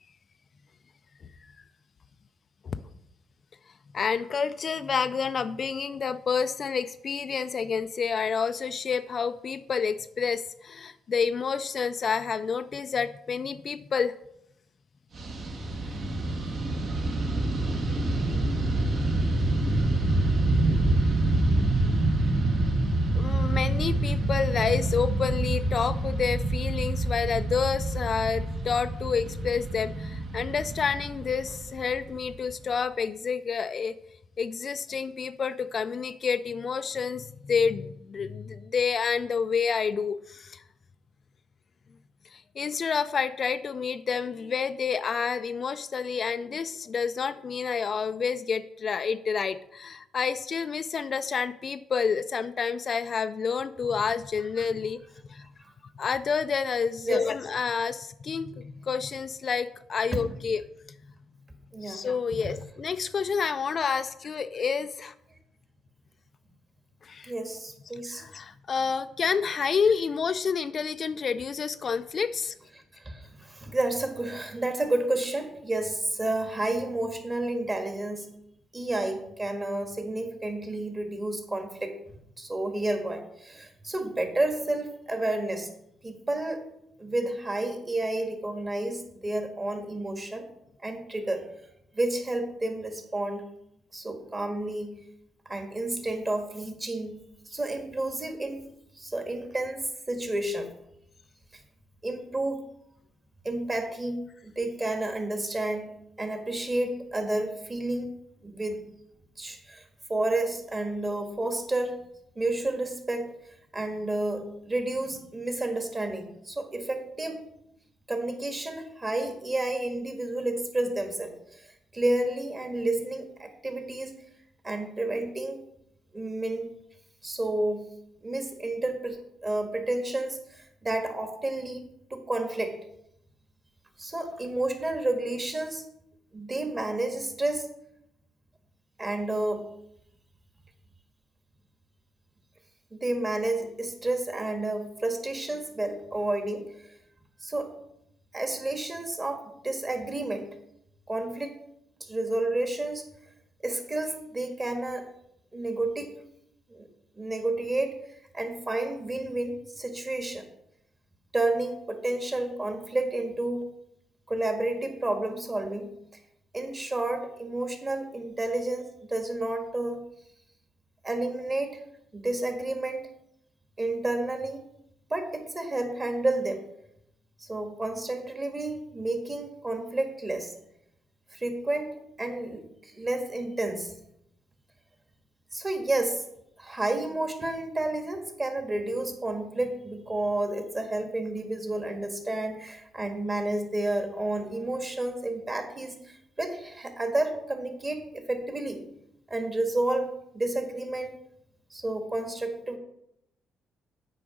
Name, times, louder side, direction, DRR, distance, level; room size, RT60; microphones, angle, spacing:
voice 1, 3.9-14.2 19.5-19.8 23.1-34.0 34.4-40.6 42.3-55.0 55.3-55.5 56.0-60.6 61.8-65.1 67.0-67.3 68.1-72.5, left 6 dB, 45° left, 11 dB, 0.3 m, -29 dB
Fixed-wing aircraft airplane, 15.1-32.6, right 2 dB, 55° right, 1.5 m, -27 dB
voice 2, 67.2-68.2 72.9-78.3 78.7-81.9 82.4-85.7 86.0-86.6 87.0-90.4 90.8-91.5 91.9-93.5 93.9-95.0 95.4-97.2 97.5-98.6 98.9-99.8 100.1-100.7 102.0-102.6 103.4-105.9 106.2-108.1 108.4-108.8 109.4-109.8 110.1-111.9 112.3-113.3 113.7-117.4 118.1-121.7 121.9-124.1 124.6-125.6 126.1-126.7 127.2-127.9 128.2-129.2 129.4-131.8 132.1-132.8 134.0-135.8 136.3-137.7 139.0-139.6 142.9-146.7 147.4-147.7 148.3-150.5 151.1-151.5 152.0-153.0 153.6-155.1 155.5-156.1 156.7-156.9 157.2-157.9 158.3-160.5 161.3-163.6 164.3-165.9 166.5-170.0 171.0-171.8 172.1-173.0 173.8-174.6 175.1-176.6 177.4-180.5 181.3-183.9 185.5-186.2 186.6-198.8 199.3-201.1 201.7-202.8, right 2 dB, 25° right, 5 dB, 1.5 m, -30 dB
8.5 x 4.9 x 5.0 m, 0.78 s
cardioid pair, 90°, 0 cm